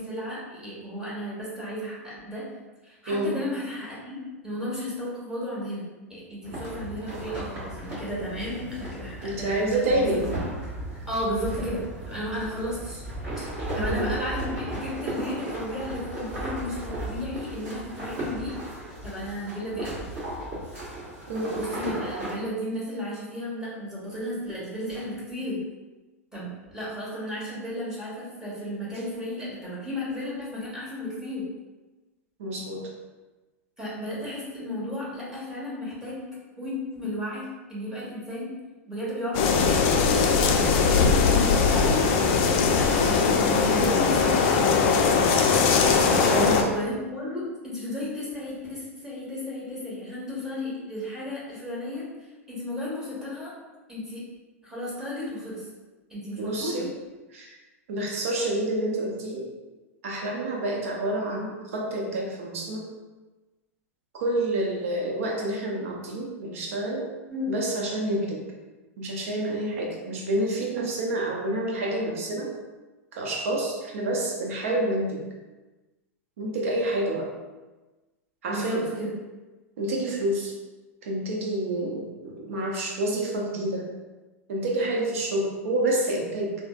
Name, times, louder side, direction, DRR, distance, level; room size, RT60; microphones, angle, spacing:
voice 1, 0.0-2.5 2.8-10.0 11.1-13.0 13.7-18.6 19.0-20.1 21.5-25.6 26.3-31.5 33.8-36.2 36.6-38.5 38.9-39.9 40.6-42.0 42.7-44.4 46.7-52.1 52.5-53.5 53.9-54.2 54.6-55.7 56.1-56.8 67.3-67.5 78.5-79.1, left 1 dB, 10° right, -8 dB, 1.2 m, -33 dB
sound 1, 6.4-22.3, right 1 dB, 30° right, 1.4 m, -35 dB
voice 2, 9.2-10.3 13.7-14.1 21.3-21.6 32.4-32.9 46.3-46.7 56.4-56.9 57.3-57.6 57.9-59.5 60.0-62.8 64.1-67.1 67.5-68.4 69.0-72.5 73.1-75.2 76.4-77.3 78.4-78.9 79.8-80.5 81.0-83.9 84.5-86.5, right 1 dB, 65° right, -1 dB, 0.7 m, -28 dB
sound 2, 39.3-46.6, left 5 dB, 50° left, 0.3 m, -20 dB
3.2 x 2.0 x 2.3 m, 1.2 s
hypercardioid pair, 95°, 8 cm